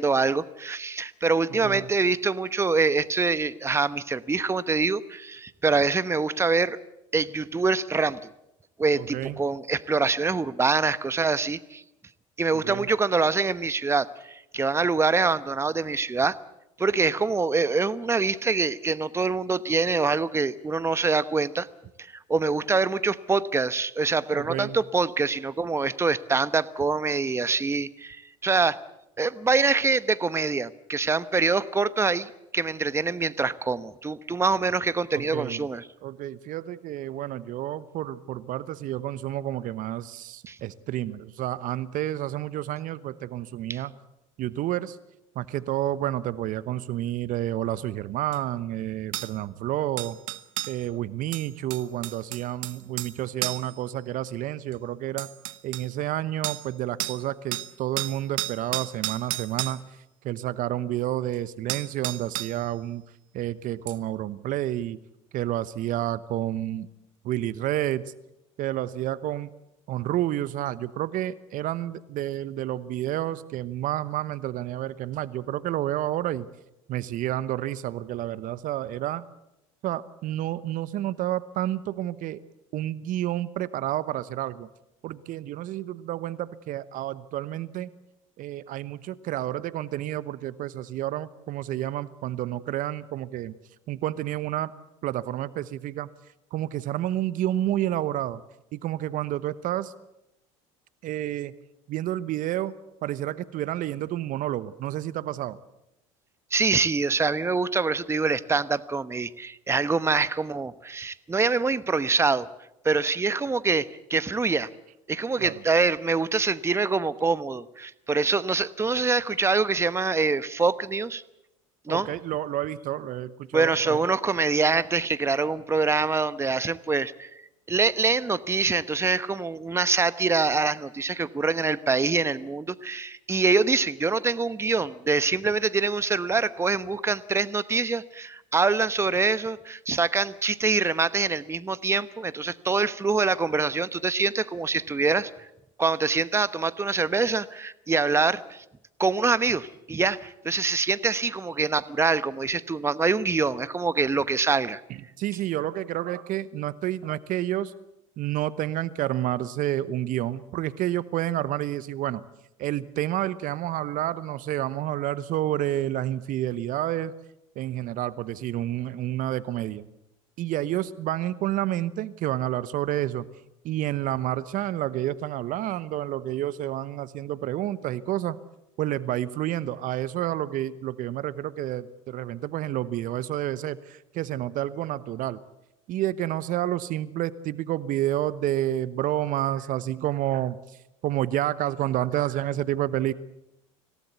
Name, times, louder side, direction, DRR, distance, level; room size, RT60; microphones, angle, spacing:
voice 1, 0.0-6.8 7.1-8.2 8.8-11.8 12.4-16.4 16.8-21.7 22.3-28.8 29.2-35.9 40.5-40.6 43.7-43.8 106.5-112.5 112.8-114.7 115.1-121.2 121.9-122.1 123.5-127.4 127.7-145.3 145.8-148.6 149.0-154.8, right 4 dB, 15° right, 15 dB, 1.0 m, -25 dB
voice 2, 8.9-9.4 12.5-12.9 24.3-24.8 35.1-35.7 36.0-43.9 44.4-45.0 45.3-50.2 50.7-55.3 55.6-59.8 60.2-63.0 63.3-65.0 65.3-66.9 67.2-68.0 68.6-69.5 69.9-76.5 76.9-79.2 79.8-82.4 82.7-84.7 85.0-87.9 88.4-93.5 93.9-94.7 95.0-96.1 96.5-98.4 98.7-99.9 101.0-101.5 101.9-102.7 103.0-105.6 115.4-115.6 121.9-124.0 155.2-157.7 158.2-162.2 162.6-167.1 167.6-169.9 170.4-173.2 173.6-178.4 178.8-185.4 185.9-190.6 191.0-193.1, right 13 dB, 50° right, 17 dB, 1.0 m, -29 dB
sound 1, 48.3-48.4 49.1-49.3 50.0-50.8 51.3-53.1 53.4-53.7 54.7-54.8 55.2-55.9 56.4-56.7 57.0-57.2 57.5-59.8 61.3-61.4 61.7-62.6 63.9-64.0, right 17 dB, 75° right, 1.1 m, -32 dB
26.0 x 17.5 x 8.2 m, 0.89 s
hypercardioid pair, 75°, 17 cm